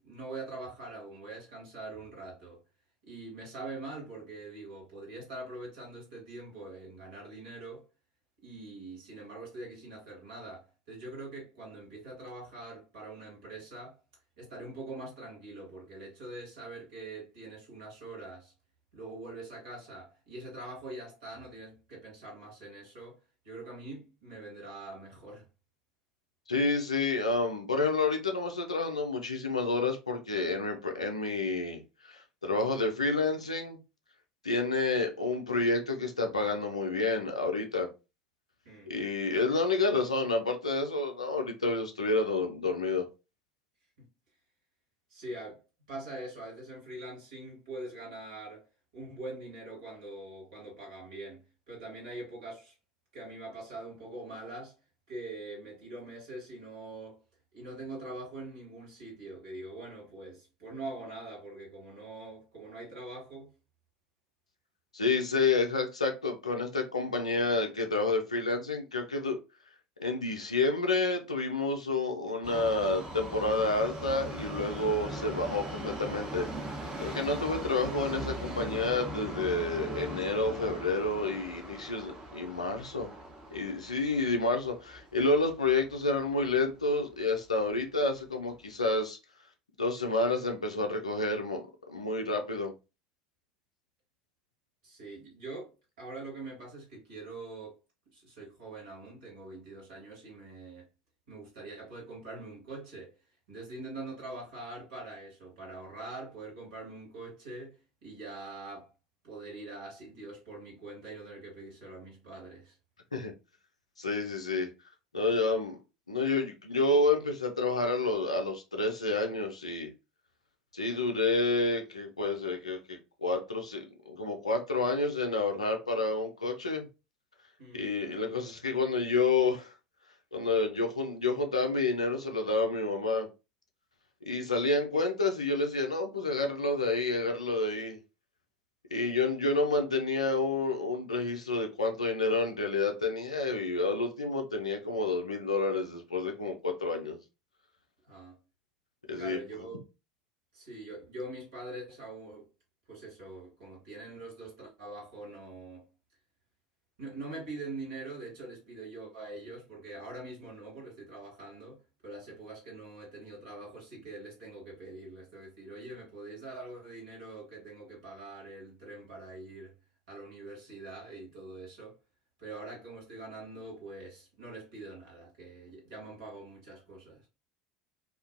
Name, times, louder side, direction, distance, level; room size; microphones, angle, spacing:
voice 1, 0.0-2.6 3.0-7.8 8.4-14.0 14.4-18.5 18.9-23.2 23.4-25.5 38.6-38.9 44.0-44.1 45.1-45.6 45.9-48.6 48.9-51.4 51.7-52.7 53.1-54.7 55.1-57.2 57.5-63.5 94.8-95.7 96.0-97.8 98.1-100.9 101.3-103.1 103.5-107.8 108.0-108.9 109.2-112.8 127.6-127.9 148.1-148.4 149.2-149.8 150.5-152.5 152.9-155.9 157.0-169.7 170.1-172.0 172.4-177.3, right 2 dB, 65° right, 1.3 m, -44 dB
voice 2, 26.5-31.8 32.1-33.8 34.4-37.9 38.9-43.1 64.9-69.4 70.0-76.5 77.0-83.1 83.5-89.2 89.8-91.6 91.9-92.7 113.1-113.3 114.0-114.7 115.1-115.8 116.1-119.9 120.7-126.9 127.7-129.7 130.3-133.3 134.3-138.0 138.9-147.2 149.1-149.4, left 3 dB, 80° left, 0.4 m, -29 dB
Subway metro underground, 72.4-86.6 86.9-87.0 87.8-87.9 88.2-88.3 88.9-89.0, right 1 dB, 20° right, 0.7 m, -40 dB
2.4 x 2.1 x 2.4 m
figure-of-eight pair, 65°, 3 cm